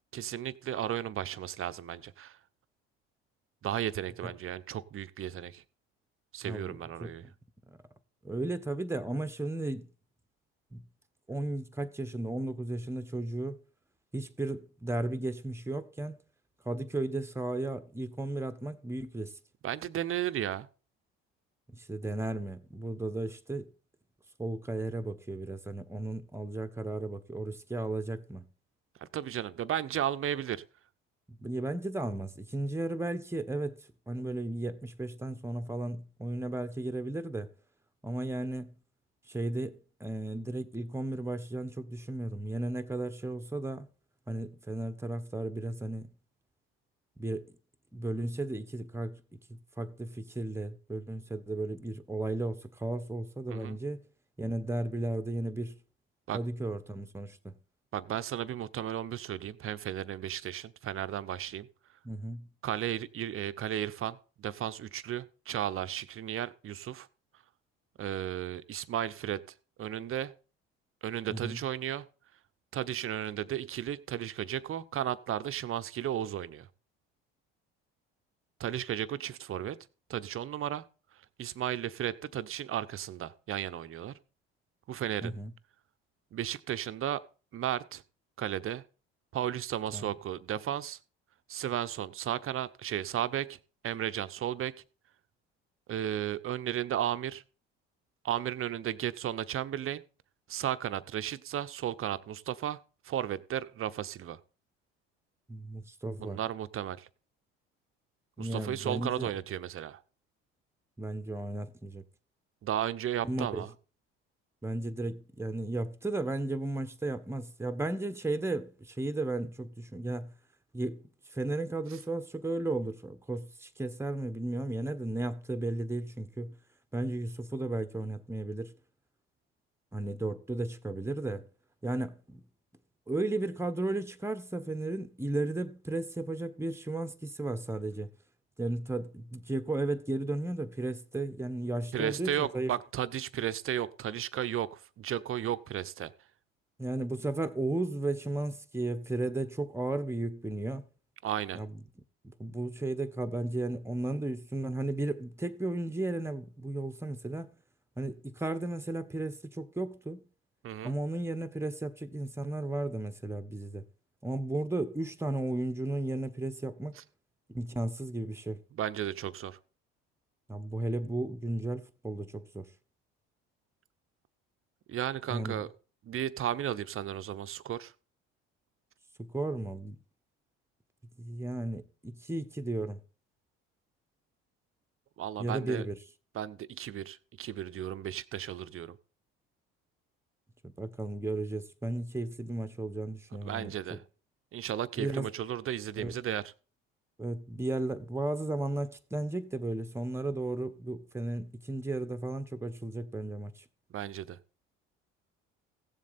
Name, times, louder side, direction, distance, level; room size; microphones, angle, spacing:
voice 1, 0.1-2.4 3.6-5.6 6.3-7.3 19.6-20.7 29.1-30.6 53.5-53.8 56.3-56.4 57.9-61.7 62.6-67.1 68.0-69.4 69.8-70.3 71.0-72.0 72.7-76.7 78.6-79.8 80.1-80.8 81.4-84.1 84.9-85.3 86.3-87.2 87.5-88.0 88.4-88.8 89.3-91.0 91.5-93.6 93.8-94.7 95.9-97.4 98.2-100.0 100.5-102.8 103.0-104.4 106.2-107.1 108.4-110.0 112.6-113.7 141.9-146.1 151.2-151.6 160.6-160.9 167.0-167.1 168.7-169.6 174.9-175.7 176.0-177.9 185.2-185.9 186.3-189.0 193.4-194.0 194.5-196.5 203.9-204.4, right 11 dB, 45° right, 0.8 m, -34 dB
voice 2, 6.4-7.1 7.7-7.8 8.2-9.9 10.7-10.8 11.3-13.6 14.1-16.2 16.6-19.4 21.7-23.7 24.4-28.4 31.3-33.8 34.1-37.5 38.0-38.7 39.3-43.9 44.3-46.1 47.2-47.5 47.9-54.0 54.4-55.8 56.3-57.6 62.0-62.5 71.3-71.6 85.2-85.5 89.9-90.1 105.5-106.4 108.4-109.3 111.0-112.0 113.2-113.7 114.6-120.3 120.7-126.5 126.9-128.7 129.9-131.5 131.8-132.4 133.1-138.1 138.6-142.7 146.8-150.8 151.5-151.8 152.2-157.5 158.0-160.2 160.8-163.9 164.2-167.0 167.5-168.6 170.5-172.7 175.3-175.6 179.2-180.0 181.2-183.0 185.4-186.0 190.6-194.0 195.0-195.3 196.0-196.1 197.2-203.6, right 2 dB, 10° right, 1.2 m, -34 dB
16.0 x 7.4 x 4.2 m
hypercardioid pair, 65°, 31 cm